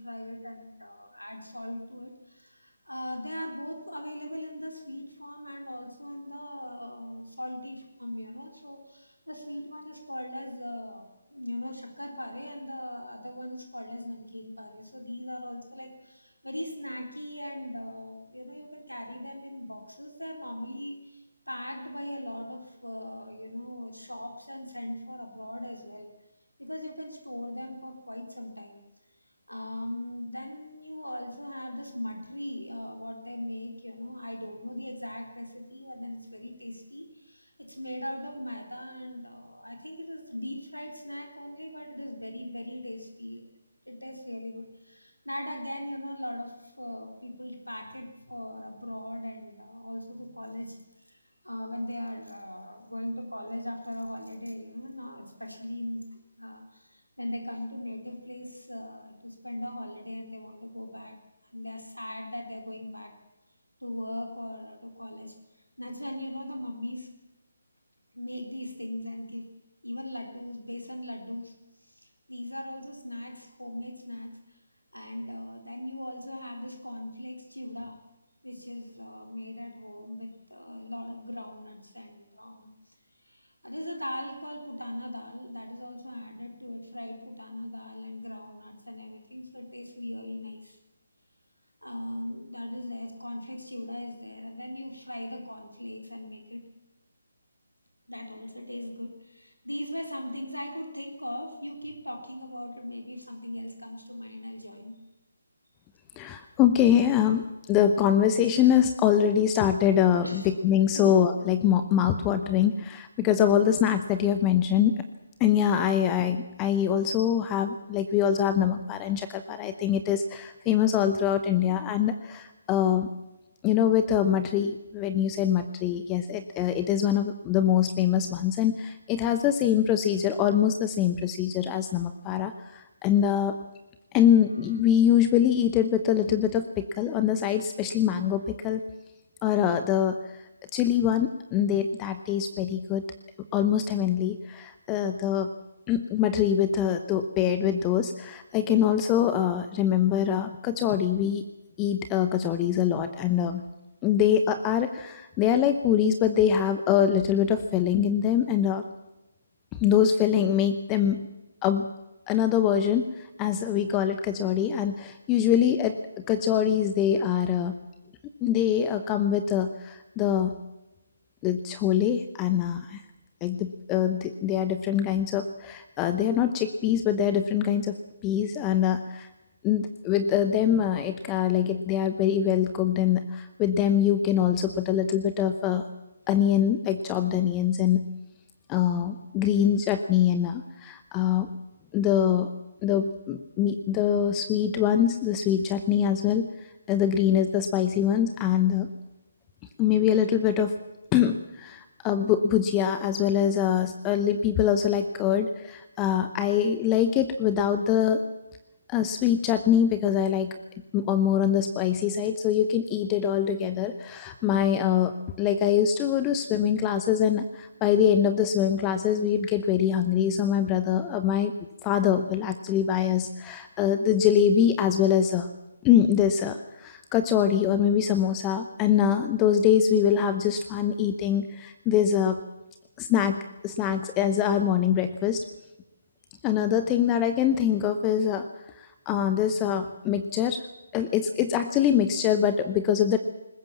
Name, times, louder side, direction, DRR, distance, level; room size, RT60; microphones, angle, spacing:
voice 1, 0.0-26.1 26.6-28.8 29.5-43.5 43.9-50.8 51.1-51.2 51.4-56.0 56.4-61.2 61.5-63.1 63.8-65.3 65.8-67.1 68.1-69.5 69.8-71.5 71.9-74.6 74.9-78.0 78.4-82.7 83.3-90.8 91.8-96.6 98.1-105.0 110.2-111.2, left 1 dB, 85° left, 2 dB, 3.9 m, -39 dB
voice 2, 106.2-115.0 115.4-123.1 123.6-133.6 134.1-138.8 139.4-140.4 140.7-143.0 143.5-145.5 145.9-151.4 151.8-153.6 154.0-158.8 159.7-161.3 161.6-161.9 162.3-166.0 166.3-167.8 168.4-170.6 171.4-173.0 173.4-178.0 178.2-179.3 179.6-185.9 186.3-188.1 188.7-191.5 191.9-192.5 192.8-196.5 196.9-198.9 199.8-200.7 201.1-208.2 208.9-210.5 210.9-221.5 221.8-225.5 225.8-232.4 233.0-235.4 236.4-238.5 238.7-240.6 240.9-243.2, left 9 dB, 15° left, 10 dB, 0.9 m, -24 dB
21.0 x 20.0 x 7.4 m, 1.0 s
figure-of-eight pair, 145°, 0 cm